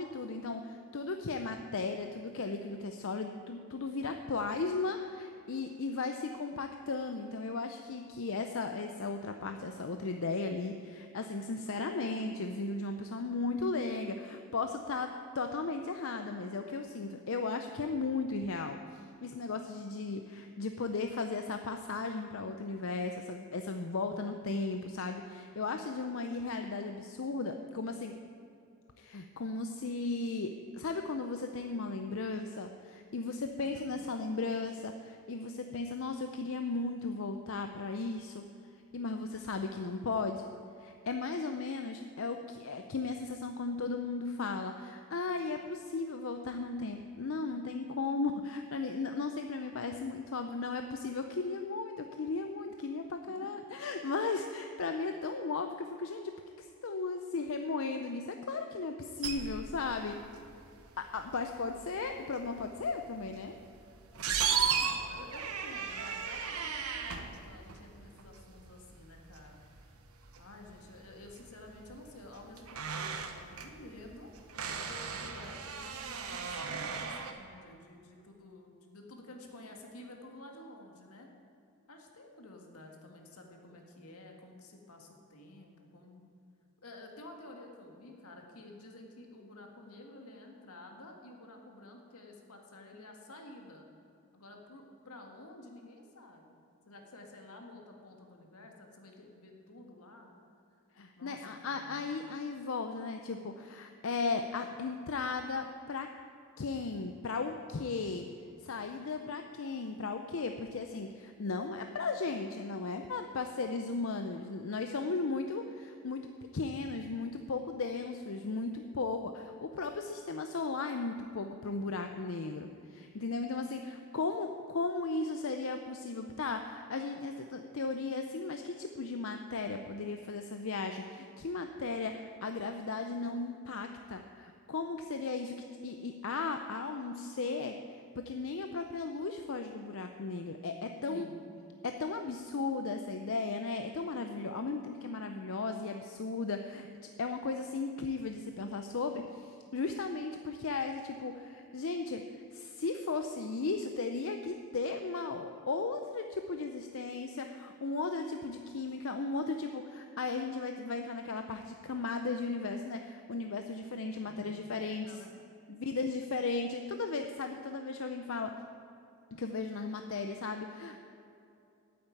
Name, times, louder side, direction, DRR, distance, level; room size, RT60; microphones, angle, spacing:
voice 1, 0.0-28.2 29.0-38.5 38.9-40.5 40.8-60.2 61.0-63.6 101.0-106.1 106.6-108.3 108.6-116.2 116.5-141.3 141.8-146.9 147.2-165.2 165.7-168.5 169.3-171.0, left 4 dB, 65° left, 6 dB, 0.5 m, -36 dB
voice 2, 33.6-34.0 53.4-53.5 64.6-69.9 70.4-81.3 81.9-86.2 86.8-93.9 94.3-96.6 96.9-100.3 101.2-102.1 141.1-141.5 164.2-165.4, left 2 dB, 85° left, 2 dB, 1.8 m, -51 dB
sound 1, 59.2-77.3, right 6 dB, 80° right, 1.0 m, -37 dB
8.8 x 8.7 x 9.1 m, 2.6 s
head